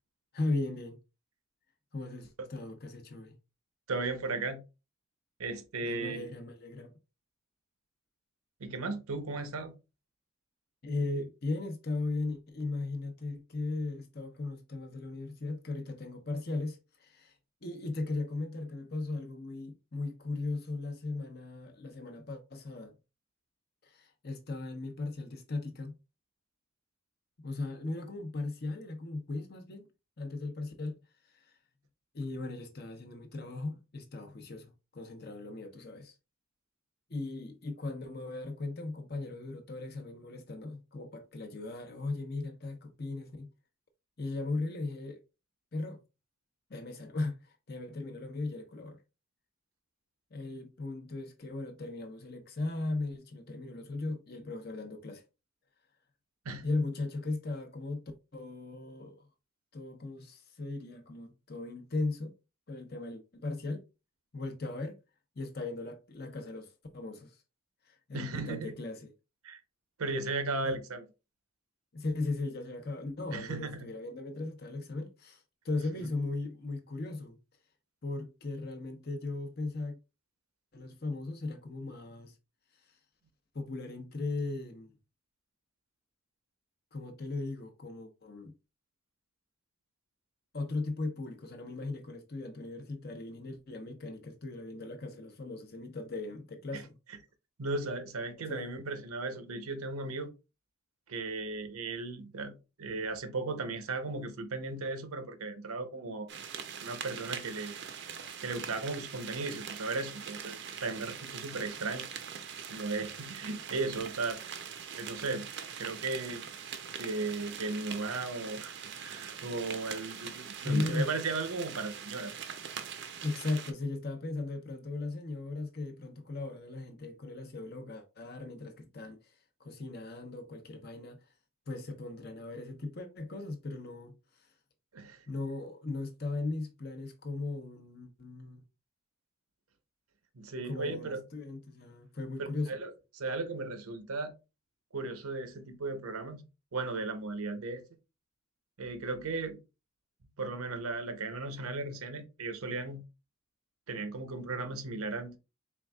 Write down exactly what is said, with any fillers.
Bien, bien. ¿Cómo has estado? ¿Qué has hecho hoy? Todo bien por acá. Ah, me Este, alegra, me alegra. ¿y qué más? ¿Tú cómo has estado? Eh, bien, he estado bien. Imagínate que he estado con unos temas de la universidad, que ahorita tengo parciales. Y, y te quería comentar que me pasó algo muy, muy curioso la semana, la semana pa- pasada. Estaba en mi parcial de estática. O sea, no era como un parcial, era como un quiz más bien, antes del parcial. Y bueno, yo estaba haciendo mi trabajo, estaba juicioso, concentrado en lo mío, tú sabes. Y, y cuando me voy a dar cuenta, un compañero duró todo el examen molestándome, como para que le ayudara. Oye, mira, ta, ¿qué opinas? Ni? Y ya me aburrí y le dije, perro, déjame sano, déjame terminar lo mío y ya le colaboro. El punto es que, bueno, terminamos el examen, el chino terminó lo suyo y el profesor dando clase. Y el muchacho que estaba como to- todo, todo, ¿cómo se diría? Como todo intenso con el tema del parcial, volteó a ver y está viendo la, la casa de los famosos en mitad de clase. Pero ya se había acabado el Eh, examen. Sí, sí, sí, ya se acaba. No, a que lo estuviera viendo mientras estaba el examen. Entonces se me hizo muy, muy curioso, porque realmente yo pensaba que los famosos era como más popular entre, ¿cómo te lo digo? Como con otro tipo de público. O sea, no me imaginé que un estudiante universitario de ingeniería mecánica estuviera viendo la casa de los famosos en mitad de, de clase. No, sabes, sabes que O también me sea, impresionaba eso. De hecho, yo tengo un amigo que él eh, hace poco también estaba como que full pendiente de eso, pero porque había entrado como una persona que le, que le gustaba como su contenido y se puso a ver eso. Entonces, también me resultó súper extraño. Como de eso, o sea, que no sé, creo que, que, que mi mamá o, o el, me sí, parecía algo como para señoras. exacto, sí, yo estaba pensando de pronto en las señoras que de pronto colaboran a la gente con el aseo del hogar mientras que están cocinando o cualquier vaina, pues se pondrán a ver ese tipo de cosas, pero no, no, no estaba en mis planes como un, Sí, como oye, un pero, estudiante, o sea, fue muy pero ¿sabes curioso. lo, sabes lo que me resulta curioso de ese tipo de programas? Bueno, de la modalidad de este. Eh, creo que por lo menos la, la cadena nacional R C N, ellos solían, tenían como que un programa similar antes.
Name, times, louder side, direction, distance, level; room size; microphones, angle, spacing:
voice 1, 0.3-1.0 1.9-3.4 5.8-6.9 10.8-17.3 17.6-23.0 23.8-26.0 27.4-29.9 30.2-31.0 31.3-31.5 32.1-36.1 37.1-43.5 44.2-45.2 45.7-46.0 46.7-49.0 50.3-55.2 56.6-59.3 59.7-62.3 62.7-63.8 64.3-65.0 65.4-67.4 67.9-69.1 70.6-70.8 71.9-77.4 78.0-80.0 80.7-82.3 83.5-85.0 86.9-88.5 90.5-97.0 98.4-98.8 120.6-121.1 123.2-129.3 129.6-131.2 131.7-134.1 135.3-138.6 140.6-142.8, left 2 dB, 45° left, 0.8 m, -37 dB
voice 2, 3.9-4.6 5.4-6.3 8.6-9.8 56.4-56.6 68.1-68.7 69.4-69.6 70.0-71.0 73.3-73.9 76.0-76.1 96.7-96.8 97.6-100.3 101.1-106.3 106.8-107.7 108.4-112.1 112.7-114.4 115.0-115.5 115.8-116.5 117.0-122.3 134.9-135.2 140.3-141.2 142.4-144.3 144.9-146.4 146.7-147.8 148.8-149.6 150.4-153.0 153.9-155.4, right 3 dB, 90° right, 0.8 m, -36 dB
sound 1, 106.3-123.7, right 7 dB, 55° right, 0.5 m, -43 dB
4.5 x 3.5 x 2.3 m
head